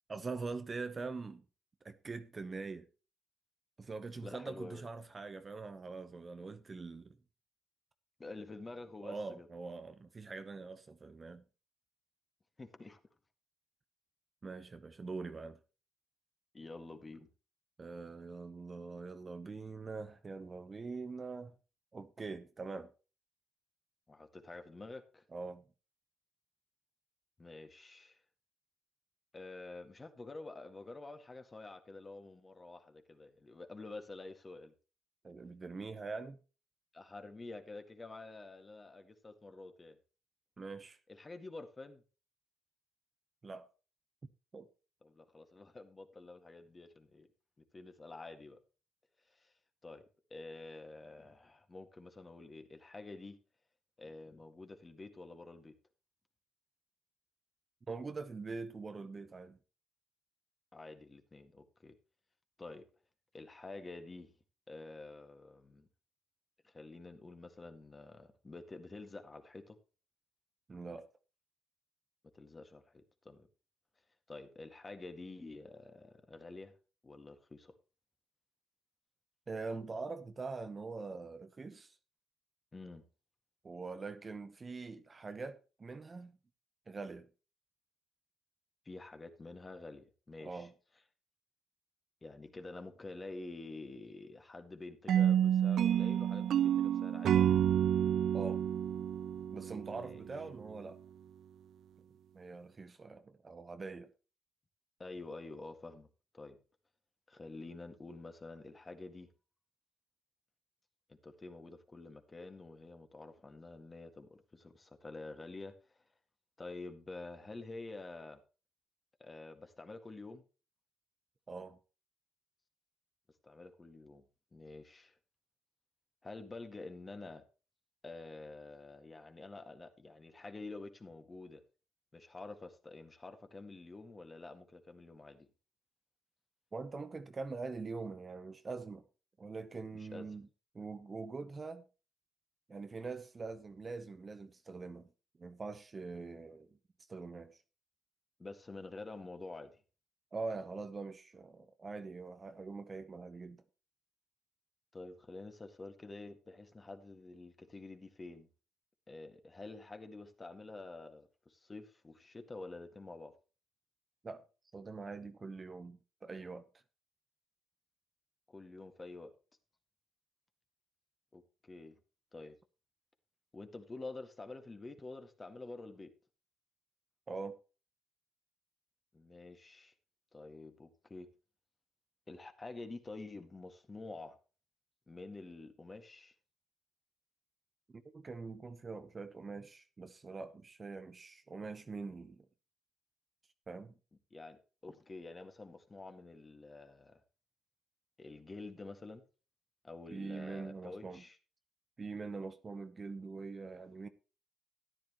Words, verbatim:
اصلا فضلت ايه فاهم، اتاكدت ان هي، اصل لو ما كانتش لا مخده ما حلو كنتش قوي. اعرف حاجه فاهم. أنا خلاص انا قلت ال... اللي في دماغك وبس اه كده. هو مفيش حاجه تانية اصلا في دماغي. ماشي يا باشا، دوري بقى أنا. يلا بينا. آه يلا يلا بينا يلا بينا. اوكي تمام. حطيت حاجة في دماغك؟ اه. ماشي. أه مش عارف، بجرب بجرب اعمل حاجة صايعة كده اللي هو من مرة واحدة كده، يعني قبل ما اسأل اي سؤال. بترميها يعني. هرميها كده كده كده معايا اللي انا اجس ثلاث مرات يعني. ماشي. الحاجة دي برفان؟ لا. طب لا خلاص بطل نعمل الحاجات دي عشان ايه نبتدي نسأل عادي بقى. طيب أه ممكن مثلا اقول ايه الحاجة دي، أه موجودة في البيت ولا بره البيت؟ موجودة في البيت وبره البيت عادي. عادي الاتنين، اوكي. طيب الحاجة دي آم، خلينا نقول مثلا آه، بت- بتلزق على الحيطة؟ لا. ما تلزقش على الحيطة، تمام. طيب الحاجة دي آه، غالية ولا رخيصة؟ هي المتعارف بتاعها ان هو رخيص، امم. ولكن في حاجات منها غالية. في حاجات منها غالية، ماشي. اه. يعني كده انا ممكن الاقي حد بينتجها بسعر قليل وحاجة تانية بينتجها بسعر عالي. اه بس المتعارف بتاعه ان ماشي. هو لا، هي رخيصة يعني او عادية. ايوه ايوه اه فاهمة. طيب خلينا نقول مثلا الحاجة دي انت قلت لي موجودة في كل مكان وهي متعارف عنها ان هي تبقى رخيصة بس هتلاقيها غالية. طيب آه، هل هي آه، بستعملها كل يوم؟ اه. بستعملها كل يوم، ماشي. هل بلجأ ان انا آه يعني انا انا يعني الحاجة دي لو مبقتش موجودة مش هعرف أست... يعني مش هعرف اكمل اليوم ولا لا ممكن اكمل اليوم عادي؟ وانت ممكن تكمل عادي اليوم يعني مش أزمة، ولكن مش أزمة. وج- وجودها يعني في ناس لازم لازم لازم تستخدمها، ما ينفعش آه، تستخدمهاش. بس من غيرها الموضوع عادي. اه يعني خلاص بقى مش آه، عادي، هو ح- يومك هيكمل عادي جدا. طيب خلينا نسأل سؤال كده ايه بحيث نحدد الكاتيجوري دي فين. آه، هل الحاجة دي بستعملها في الصيف وفي الشتاء ولا الاتنين مع بعض؟ لا، استخدمها عادي كل يوم في أي وقت. كل يوم في أي وقت، أوكي. طيب وأنت بتقول أقدر أستعملها في البيت وأقدر أستعملها بره البيت؟ اه. ماشي. طيب أوكي. الحاجة دي طيب مصنوعة من القماش؟ ممكن يكون فيها شوية قماش بس لا، مش هي مش قماش مني، فاهم. يعني أوكي، يعني هي مثلا مصنوعة من ال- الجلد مثلا أو في منها مصنوع الكاوتش؟ في منها مصنوع من الجلد، وهي يعني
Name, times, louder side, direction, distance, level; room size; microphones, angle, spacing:
voice 1, 0.1-1.4 1.8-2.9 3.8-7.2 9.0-11.4 14.4-15.6 17.8-21.6 21.9-22.9 25.3-25.6 35.2-36.4 40.6-41.0 43.4-43.7 44.5-44.7 57.9-59.6 70.7-71.1 79.5-81.9 83.6-86.4 86.9-87.3 90.4-90.7 98.3-98.6 99.5-101.0 102.3-104.1 121.5-121.8 136.7-139.0 139.4-140.5 140.7-141.9 142.7-145.1 145.4-146.7 147.1-147.6 150.3-153.6 164.2-164.4 164.7-166.7 177.3-177.6 187.9-192.5 193.7-193.9 200.1-201.2 202.0-204.1, right 4 dB, 30° right, 0.9 m, -43 dB
voice 2, 4.2-4.9 8.2-9.5 12.6-13.0 16.5-17.3 24.1-25.2 27.4-28.2 29.3-34.7 36.9-40.0 41.1-42.0 45.0-47.3 47.7-48.6 49.3-49.5 49.8-53.4 54.0-55.8 60.7-62.0 62.6-62.9 63.3-64.3 64.7-65.9 66.6-69.8 72.3-73.5 74.3-76.7 77.0-77.7 82.7-83.0 88.9-90.7 92.2-97.6 99.9-100.2 105.0-106.1 106.3-106.6 107.3-109.3 111.1-116.0 116.6-118.4 119.2-120.4 123.4-124.2 124.5-125.1 126.2-127.4 128.0-131.6 132.1-135.5 140.0-140.4 148.4-149.8 154.9-158.5 159.1-163.3 168.5-169.3 171.3-172.0 172.3-172.6 173.5-176.1 179.1-179.9 180.3-181.3 182.3-184.4 185.1-186.3 194.3-197.2 198.2-199.2 199.8-201.4, left 3 dB, 25° left, 1.9 m, -49 dB
sound 1, 95.1-100.2, right 10 dB, 65° right, 0.5 m, -29 dB
13.5 x 10.5 x 3.0 m
cardioid pair, 90°, 0 cm